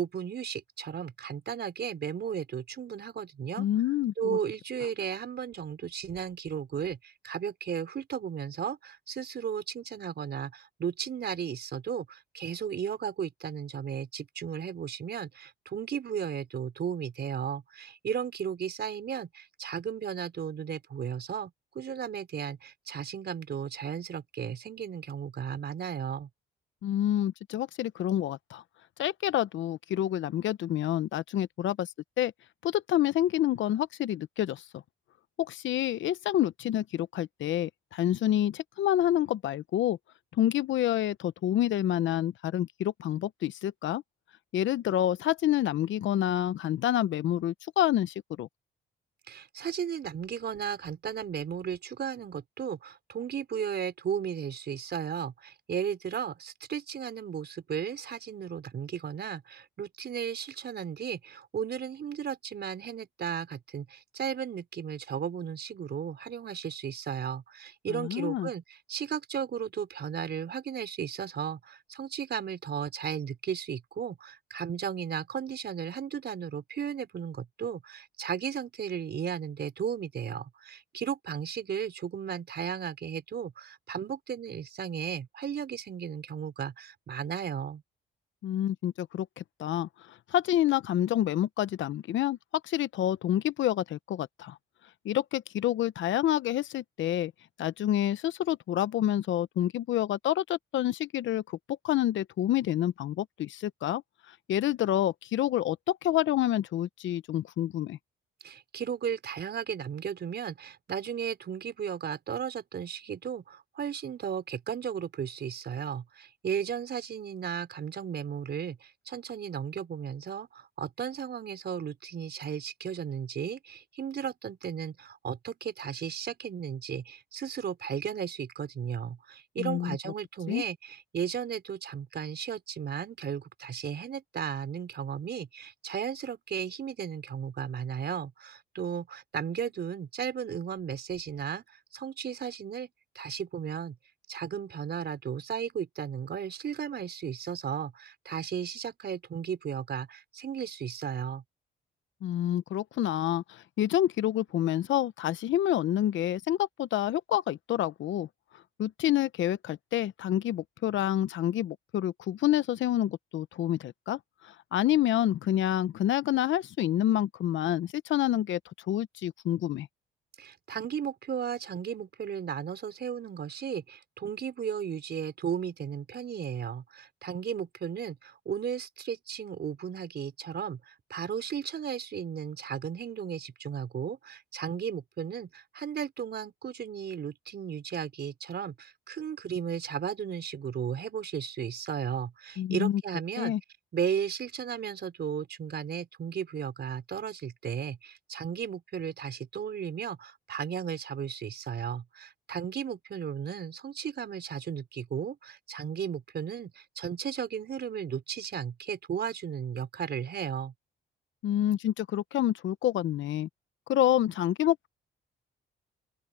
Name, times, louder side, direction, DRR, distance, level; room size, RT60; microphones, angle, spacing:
voice 1, 0.0-3.7 4.2-26.3 49.3-87.8 108.4-142.9 143.1-144.0 144.3-151.4 170.4-193.5 193.9-210.7, right 8 dB, 55° right, 5.6 m, -35 dB
voice 2, 3.6-4.4 26.8-28.6 29.0-31.9 32.2-32.3 32.6-34.8 35.4-40.0 40.4-44.0 44.5-48.5 67.9-68.5 88.4-89.9 90.3-92.4 92.6-94.6 95.0-97.3 97.6-101.4 101.8-104.0 104.5-108.0 129.6-130.0 130.5-130.6 152.2-158.3 158.8-164.2 164.4-168.6 168.9-169.9 192.6-193.0 193.4-193.6 211.4-213.5 213.9-214.9, left 12 dB, 75° left, 1.0 m, -28 dB
open air
cardioid pair, 90°, 20 cm